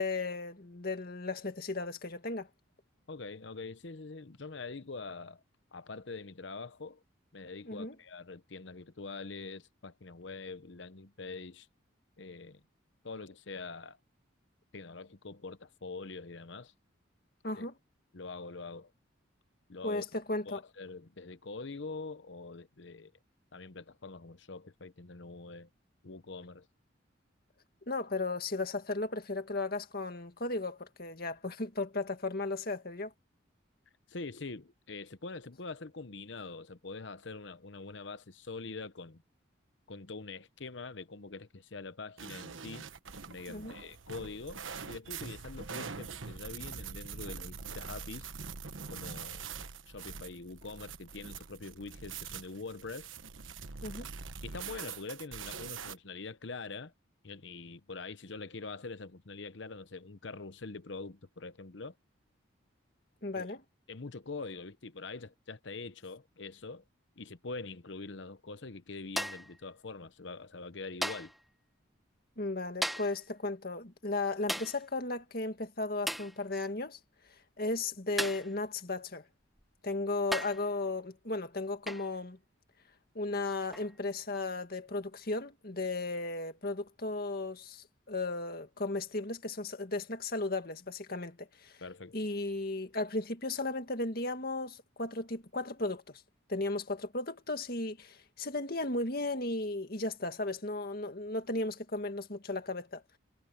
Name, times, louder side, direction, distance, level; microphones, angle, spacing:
voice 1, 0.0-2.5 7.7-8.0 17.4-17.7 19.8-20.6 27.9-33.1 43.5-43.8 53.8-54.1 63.2-63.6 72.4-77.0 77.6-79.3 79.8-82.4 83.2-91.8 92.1-96.2 96.5-103.2, left 2 dB, 50° left, 2.1 m, -35 dB
voice 2, 3.1-5.4 5.7-7.0 7.3-11.7 12.2-12.6 13.0-14.0 14.7-16.7 17.6-17.7 18.1-18.9 19.7-20.0 20.4-23.1 23.5-25.7 26.0-26.7 34.1-39.2 39.9-42.9 43.3-48.3 48.9-49.5 49.9-53.1 54.4-56.9 57.2-62.0 63.4-63.5 63.9-66.8 67.2-71.3 91.8-92.2, left 3 dB, 65° left, 0.9 m, -44 dB
sound 1, 42.2-56.0, right 5 dB, 85° right, 1.3 m, -44 dB
Metal surface hit, 69.2-69.6 71.0-71.4 72.8-73.2 74.5-74.8 76.1-76.4 78.2-78.5 79.6-79.7 80.3-80.7 81.9-82.1 83.7-83.9, equal, ahead, 1.2 m, -36 dB
head